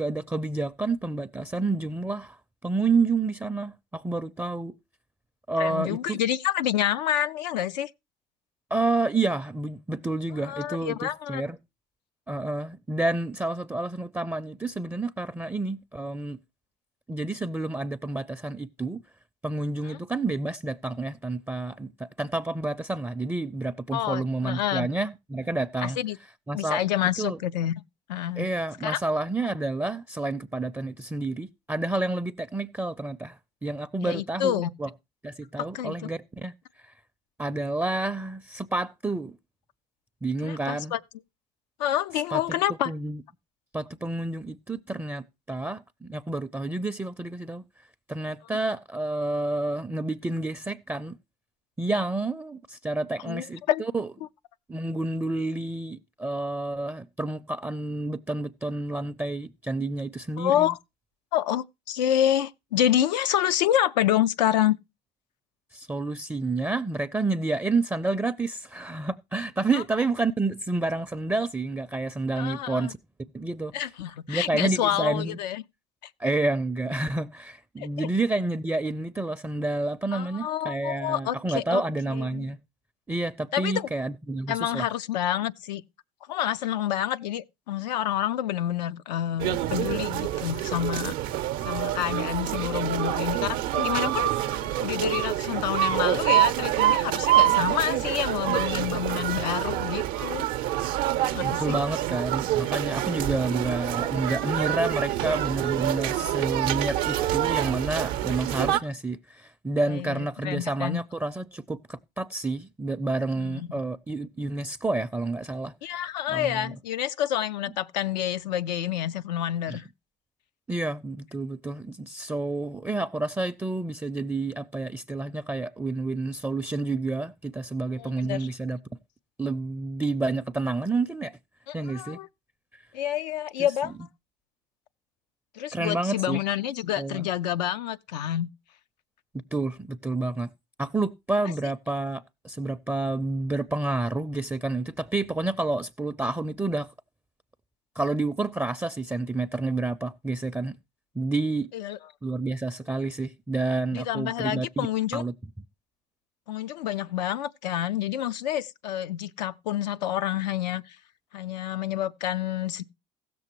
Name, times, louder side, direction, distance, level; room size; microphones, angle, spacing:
voice 1, 0.0-4.7 5.5-6.2 8.7-11.6 12.3-16.4 17.1-19.0 19.4-26.0 26.5-26.8 27.2-27.4 28.4-34.9 35.2-36.5 36.8-36.9 37.4-39.4 40.2-40.9 42.3-42.6 42.9-43.2 43.7-47.6 48.1-51.2 51.8-54.1 54.7-60.7 65.7-73.0 73.3-73.7 74.3-75.4 76.2-82.6 83.1-84.9 101.4-115.7 116.3-116.7 119.7-119.8 120.7-128.8 129.4-131.4 131.7-132.2 132.7-132.8 133.6-133.7 135.7-136.4 137.0-137.3 139.5-140.5 140.8-146.9 148.0-150.8 151.2-151.7 152.2-154.9 155.1-155.3, right 2 dB, 10° right, 0.4 m, -29 dB
voice 2, 5.6-7.9 10.5-11.4 19.9-20.0 23.9-24.9 25.8-26.2 26.5-27.8 28.1-28.5 28.8-29.0 34.0-34.7 35.6-35.9 40.4-41.0 41.8-42.9 53.2-53.8 60.4-60.8 61.3-64.8 69.7-69.8 72.4-72.9 73.7-75.6 77.8-78.1 80.1-81.8 82.1-82.5 83.5-83.9 84.5-85.8 86.3-91.1 91.6-100.5 101.3-101.8 109.8-111.0 113.4-113.7 115.8-119.8 128.0-128.5 131.7-132.3 132.9-133.9 135.5-138.5 151.7-152.0 153.9-155.2 156.5-161.0 161.3-162.8, left 11 dB, 85° left, 0.4 m, -28 dB
sound 1, 89.4-108.8, right 13 dB, 65° right, 0.6 m, -26 dB
16.0 x 6.9 x 3.0 m
hypercardioid pair, 65°, 21 cm